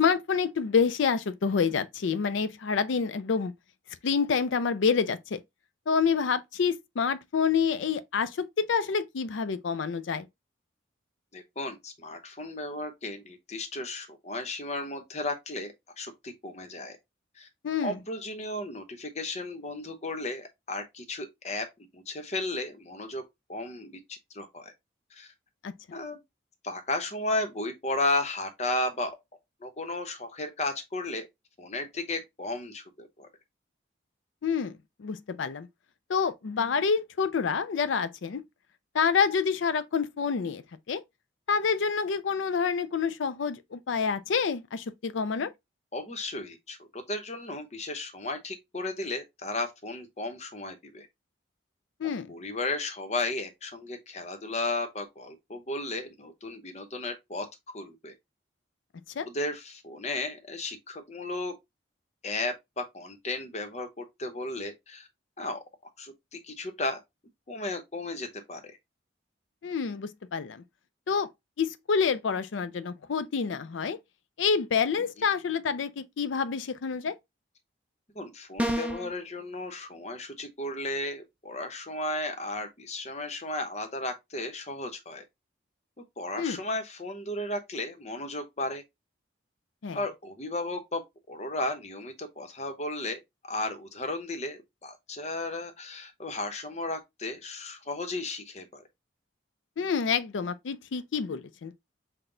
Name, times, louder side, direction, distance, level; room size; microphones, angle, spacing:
voice 1, 0.0-3.5 4.0-5.4 5.9-10.3 17.6-18.0 25.6-25.7 34.4-34.7 35.0-35.7 36.1-38.4 38.9-40.6 40.9-41.0 41.5-45.5 52.0-52.3 59.2-59.3 69.6-70.6 71.1-71.3 71.6-74.0 74.4-77.1 86.4-86.6 89.8-90.0 99.8-101.8, left 6 dB, 80° left, 0.4 m, -27 dB
voice 2, 11.3-17.0 17.4-17.5 17.8-21.7 21.9-23.2 23.5-24.7 25.1-25.3 25.9-26.2 26.6-29.2 29.6-31.3 31.6-33.3 45.9-51.1 52.3-58.1 59.2-61.5 62.2-65.1 65.4-65.6 66.0-67.0 67.5-68.8 75.0-75.1 78.1-85.2 86.2-88.8 89.9-93.2 93.4-98.8, left 2 dB, 35° left, 0.8 m, -34 dB
sound 1, 78.6-79.1, equal, 5° right, 0.4 m, -28 dB
5.9 x 2.2 x 3.8 m
head